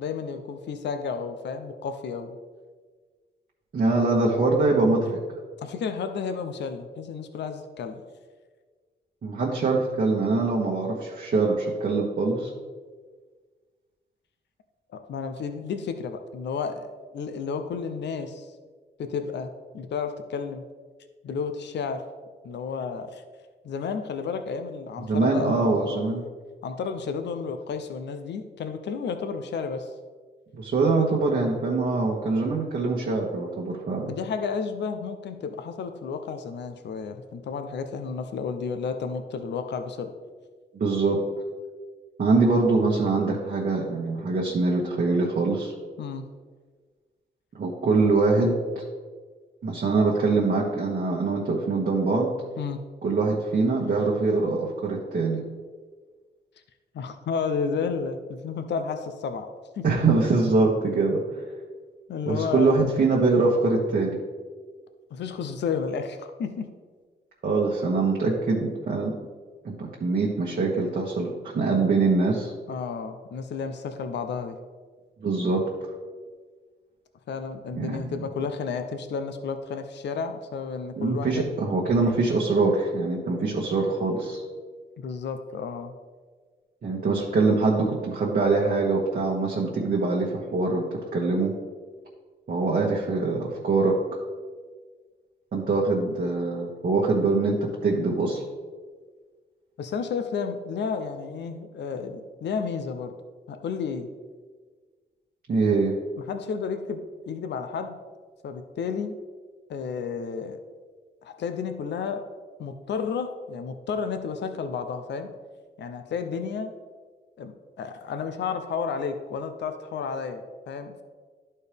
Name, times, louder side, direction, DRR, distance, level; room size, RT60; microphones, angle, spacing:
voice 1, 0.0-2.4 5.6-8.0 14.9-16.8 17.1-18.5 19.0-20.6 21.2-22.0 22.4-23.2 23.6-26.1 26.6-29.9 34.1-40.1 46.0-46.2 52.6-52.8 56.9-59.5 59.8-59.9 62.1-62.8 65.1-66.7 72.7-74.6 77.3-81.5 85.0-85.9 99.8-103.1 103.5-104.1 106.2-108.0 108.4-109.2 109.7-110.6 111.2-112.2 112.6-115.3 115.8-116.7 117.4-117.5 117.8-121.0, left 5 dB, 85° left, 7 dB, 0.6 m, -32 dB
voice 2, 3.7-5.2 9.2-12.5 25.1-26.2 30.5-34.1 40.7-41.2 42.2-45.7 47.5-48.8 49.6-52.3 53.0-55.4 59.8-61.2 62.2-64.2 67.4-69.1 69.6-72.5 75.2-75.6 77.8-78.1 81.0-84.4 86.8-91.5 92.5-94.0 95.5-98.4 105.5-105.9, right 3 dB, 55° right, -4 dB, 1.2 m, -23 dB
11.5 x 4.4 x 3.4 m, 1.5 s
cardioid pair, 85°, 18 cm